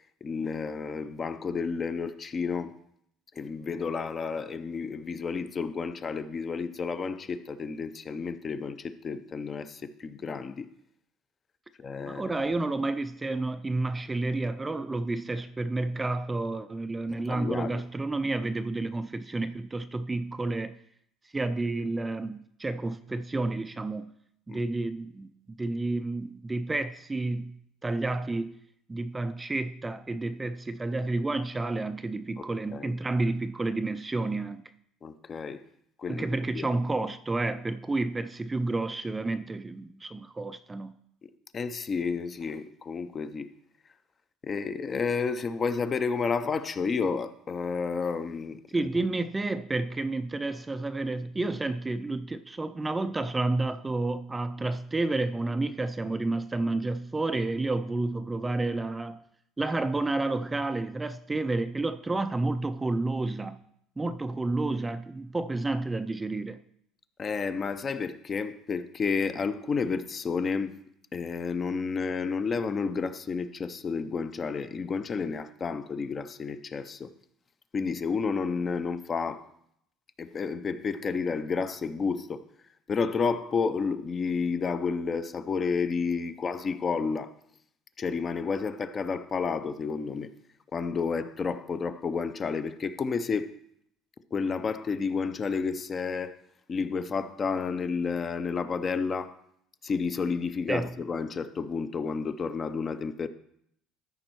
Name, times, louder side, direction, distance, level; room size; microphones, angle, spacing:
voice 1, 0.2-2.7 3.3-10.7 11.8-12.3 17.1-17.8 24.5-24.6 32.4-32.5 32.7-32.9 35.0-35.6 36.0-36.8 41.2-43.5 44.4-48.9 67.2-70.8 71.1-77.1 77.7-79.5 80.2-82.4 82.9-87.3 88.0-90.3 90.7-93.6 94.3-96.4 96.7-99.3 99.8-103.3, left 5 dB, 30° left, 0.6 m, -31 dB
voice 2, 12.1-20.7 21.3-24.1 24.5-25.3 25.6-27.5 27.8-28.6 28.9-34.7 36.1-40.9 48.7-59.2 59.6-63.6 64.0-66.6 100.7-100.9, right 2 dB, 15° right, 0.4 m, -30 dB
13.0 x 5.3 x 4.6 m
cardioid pair, 120°, 0 cm